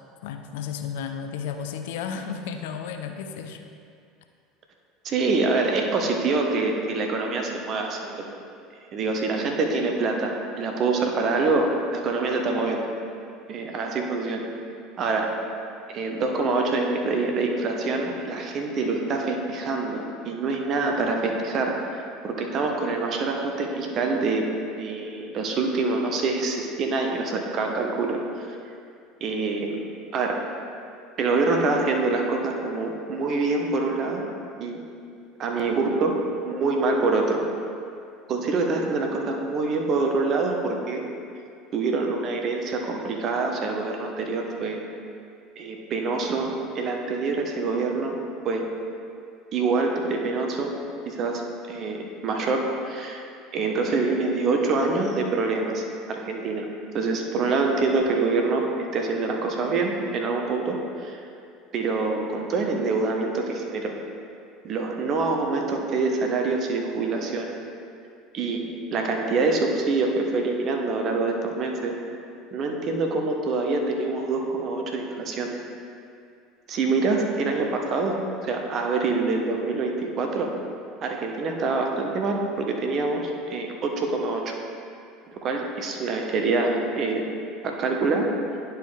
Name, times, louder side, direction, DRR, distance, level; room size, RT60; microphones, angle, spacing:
voice 1, 0.2-3.6, left 7 dB, 70° left, 6 dB, 0.5 m, -33 dB
voice 2, 5.0-8.3 8.9-12.9 13.5-14.5 15.0-15.3 15.9-24.5 24.8-28.2 29.2-29.8 30.1-30.4 31.2-34.2 34.6-34.8 35.4-37.4 38.3-41.0 41.7-44.8 45.6-48.2 48.4-48.7 49.5-50.8 51.1-53.2 53.5-56.7 56.9-61.2 61.7-64.0 64.6-67.5 68.3-72.0 72.5-75.5 76.7-80.5 81.0-83.2 83.5-84.5 85.4-87.3 87.6-88.4, right 3 dB, 45° right, 2 dB, 1.0 m, -25 dB
10.5 x 4.7 x 3.3 m, 2.4 s
hypercardioid pair, 70°, 0 cm